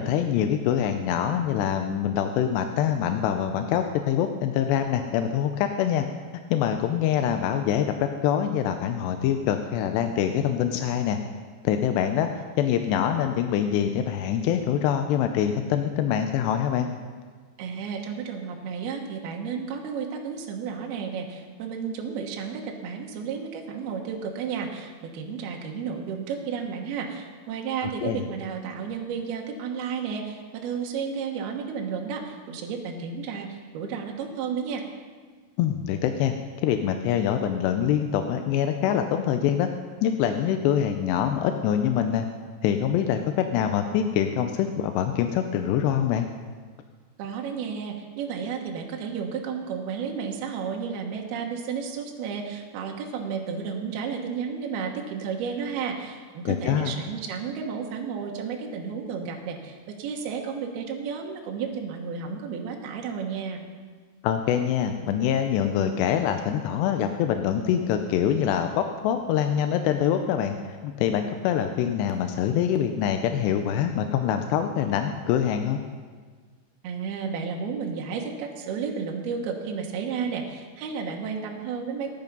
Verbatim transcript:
Thấy nhiều cái cửa hàng nhỏ như là mình đầu tư mạnh á, mạnh vào vào quảng cáo trên Facebook, Instagram nè, để mình thu hút khách đó nha. Nhưng mà cũng nghe là bảo dễ gặp rắc rối như là phản hồi tiêu cực hay là lan truyền cái thông tin sai nè. Thì theo bạn đó, doanh nghiệp nhỏ nên chuẩn bị gì để mà hạn chế rủi ro khi mà truyền thông tin trên mạng xã hội hả bạn? À, trong cái trường hợp này á, thì bạn nên có cái quy tắc ứng xử rõ ràng nè, rồi mình chuẩn bị sẵn cái kịch bản xử lý mấy cái phản hồi tiêu cực á nha, rồi kiểm tra kỹ nội dung trước khi đăng bản ha. Ngoài ra thì cái việc mà OK. đào tạo nhân viên giao tiếp online nè và thường xuyên theo dõi mấy cái bình luận đó cũng sẽ giúp bạn kiểm tra rủi ro nó tốt hơn nữa nha. Ừm, được đó nha. Cái việc mà theo dõi bình luận liên tục á, nghe nó khá là tốn thời gian đó, nhất là những cái cửa hàng nhỏ mà ít người như mình nè. Thì không biết là có cách nào mà tiết kiệm công sức và vẫn kiểm soát được rủi ro hông bạn? Có đó nha. Như vậy á, thì bạn có thể dùng cái công cụ quản lý mạng xã hội như là Meta Business Suite nè, hoặc là cái phần mềm tự động trả lời tin nhắn để mà tiết kiệm thời gian đó ha. Cũng có Được thể là đó. soạn sẵn cái mẫu phản hồi cho mấy cái tình huống thường gặp nè, và chia sẻ công việc này trong nhóm nó cũng giúp cho mọi người không có bị quá tải đâu rồi nha. OK nha, mình nghe nhiều người kể là thỉnh thoảng á, gặp cái bình luận tiêu cực, kiểu như là bóc phốt lan nhanh ở trên Facebook đó bạn. Thì bạn có cái lời khuyên nào mà xử lý cái việc này cho nó hiệu quả mà không làm xấu cái hình ảnh cửa hàng không? À, bạn là muốn mình giải thích cách xử lý bình luận tiêu cực khi mà xảy ra nè, hay là bạn quan tâm hơn đến mấy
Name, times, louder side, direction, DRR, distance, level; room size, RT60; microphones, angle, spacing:
voice 1, 0.0-6.1 6.3-11.2 11.6-16.9 28.0-28.2 35.6-36.3 36.6-39.7 40.0-42.3 42.6-46.3 56.5-56.9 64.2-75.8, left 9 dB, 85° left, 6 dB, 2.7 m, -25 dB
voice 2, 17.6-34.8 47.2-63.6 76.8-82.1, right 6 dB, 70° right, 1 dB, 2.9 m, -32 dB
16.0 x 10.5 x 5.3 m, 1.5 s
omnidirectional pair, 5.0 m